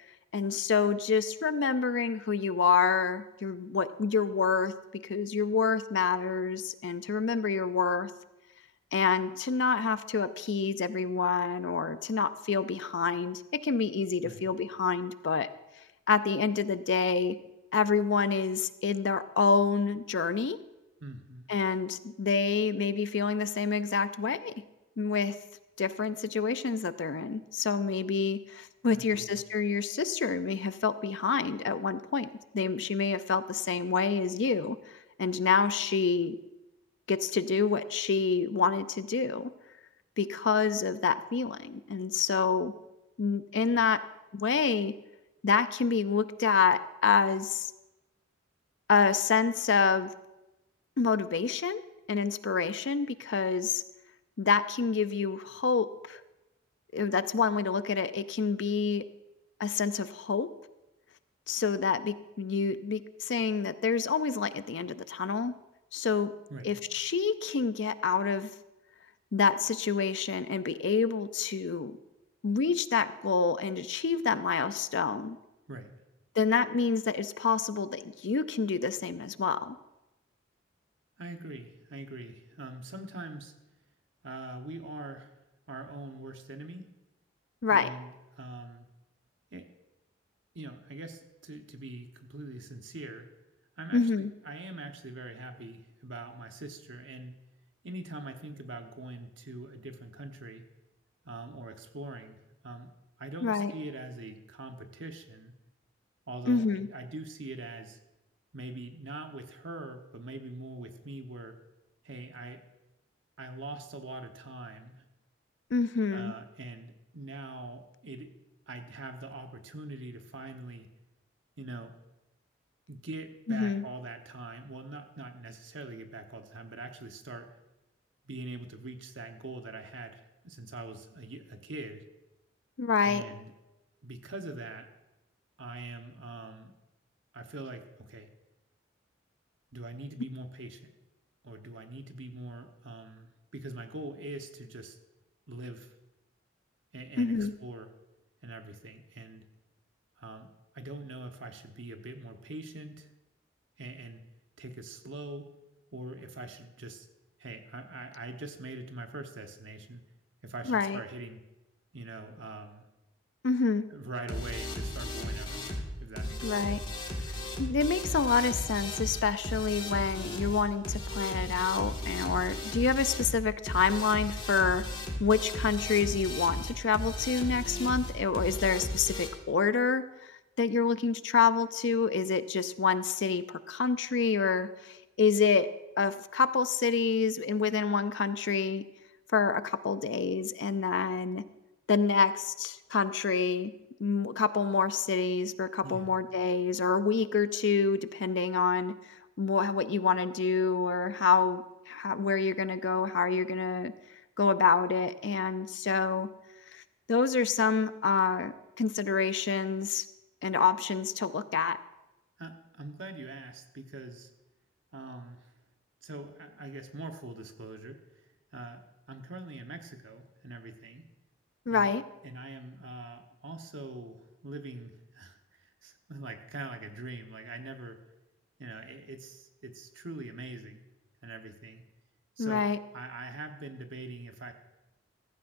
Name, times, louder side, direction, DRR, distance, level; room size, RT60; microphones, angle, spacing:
voice 1, 0.3-4.7 5.0-8.1 8.9-15.5 16.1-17.4 17.7-20.6 21.5-24.5 25.0-25.4 25.8-32.3 32.5-34.8 35.2-36.4 37.1-39.5 40.2-42.7 43.2-44.0 44.3-44.9 45.4-47.7 48.9-50.1 51.0-51.8 52.1-53.8 54.4-56.2 56.9-59.0 59.6-60.5 61.5-65.5 65.9-66.3 66.6-68.5 69.3-71.9 72.4-75.4 76.4-79.8 87.6-87.9 93.9-94.3 103.4-103.7 106.5-106.9 115.7-116.3 123.5-123.8 132.8-133.2 147.2-147.5 160.7-161.0 163.4-163.8 166.4-166.8 167.6-174.8 175.2-185.7 186.0-188.8 189.3-191.4 191.9-193.7 194.0-198.9 199.4-203.9 204.4-206.3 206.7-206.8 207.1-210.1 210.4-211.8 221.7-222.0 232.4-232.8, left 5 dB, 70° left, 14 dB, 0.5 m, -27 dB
voice 2, 21.0-21.5 28.9-29.4 66.5-66.7 75.7-75.9 81.2-83.5 84.2-85.4 85.7-86.9 87.7-88.9 89.5-89.7 90.5-93.3 93.8-97.3 97.8-100.6 101.2-102.4 102.6-102.9 103.2-105.6 106.3-108.0 108.5-111.6 112.0-112.6 113.4-115.0 116.1-118.3 118.7-120.9 121.6-121.9 122.9-127.5 128.2-132.0 133.0-133.5 134.0-134.9 135.6-136.7 137.3-138.3 139.7-140.9 141.4-145.0 145.5-145.9 146.9-147.9 148.4-149.4 150.2-150.5 150.7-153.1 153.8-154.2 154.6-155.5 155.9-157.1 157.4-160.0 160.4-161.4 161.9-162.8 163.9-166.7 195.8-196.1 212.4-214.3 214.9-215.5 216.0-218.0 218.5-221.1 221.7-221.9 222.2-228.0 228.6-230.8 231.2-231.9 232.4-232.7 232.9-234.5, right 2 dB, 85° right, 6 dB, 1.2 m, -43 dB
sound 1, 164.3-179.3, left 1 dB, 25° left, 1.8 m, -36 dB
15.0 x 14.5 x 2.6 m, 0.97 s
head